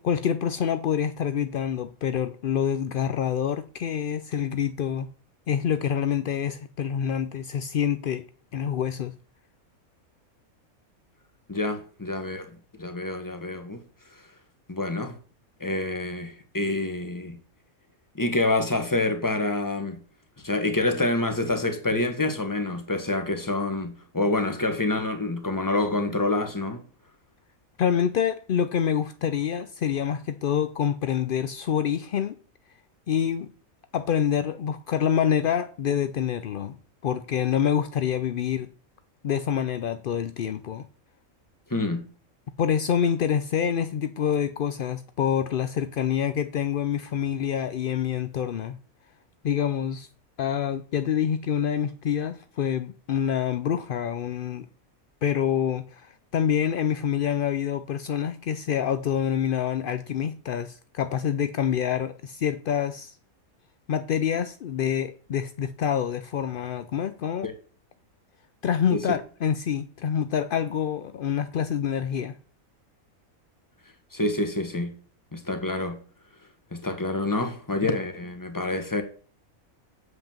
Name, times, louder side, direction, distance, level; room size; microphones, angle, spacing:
voice 1, 0.0-5.1 5.5-8.2 8.5-9.1 27.8-32.4 33.1-33.5 33.9-36.8 37.0-38.7 39.2-40.8 42.6-48.8 49.4-50.1 50.4-54.7 55.2-63.1 63.9-67.5 68.6-72.4, left 8 dB, 65° left, 0.5 m, -26 dB
voice 2, 11.5-13.8 14.1-14.2 14.7-15.2 15.6-17.4 18.1-20.0 20.4-26.8 41.7-42.1 67.4-67.5 68.9-69.2 74.1-74.9 75.3-76.0 76.7-79.0, left 2 dB, 15° left, 1.3 m, -27 dB
7.9 x 5.4 x 7.2 m
omnidirectional pair, 1.5 m